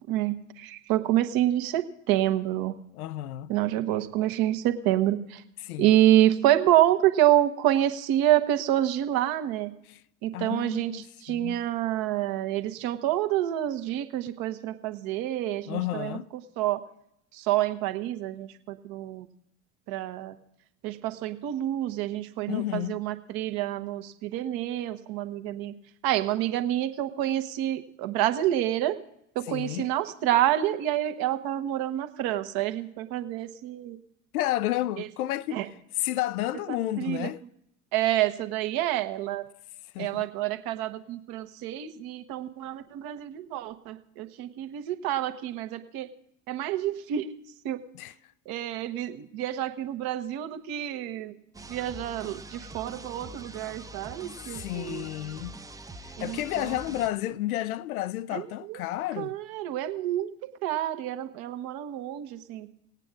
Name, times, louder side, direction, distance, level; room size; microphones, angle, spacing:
voice 1, 0.1-2.7 3.5-5.4 5.8-9.7 10.2-16.2 16.6-16.8 17.3-19.3 19.9-20.4 20.8-25.7 26.0-29.0 29.3-34.0 35.0-35.1 35.5-35.7 36.7-37.3 37.9-39.5 40.0-46.1 46.5-47.3 47.6-47.8 48.5-51.3 51.7-55.0 56.2-56.8 58.3-58.8 59.2-62.7, right 13 dB, 50° right, 1.2 m, -27 dB
voice 2, 2.9-3.5 5.6-5.9 10.3-11.6 15.7-16.3 22.5-23.0 29.5-29.9 34.3-35.6 36.0-37.4 39.9-40.2 47.9-48.1 54.4-55.5 56.0-59.3, left 15 dB, 70° left, 0.5 m, -31 dB
sound 1, 51.5-57.1, right 2 dB, 10° right, 0.6 m, -44 dB
19.0 x 9.0 x 3.7 m
figure-of-eight pair, 70°, 45 cm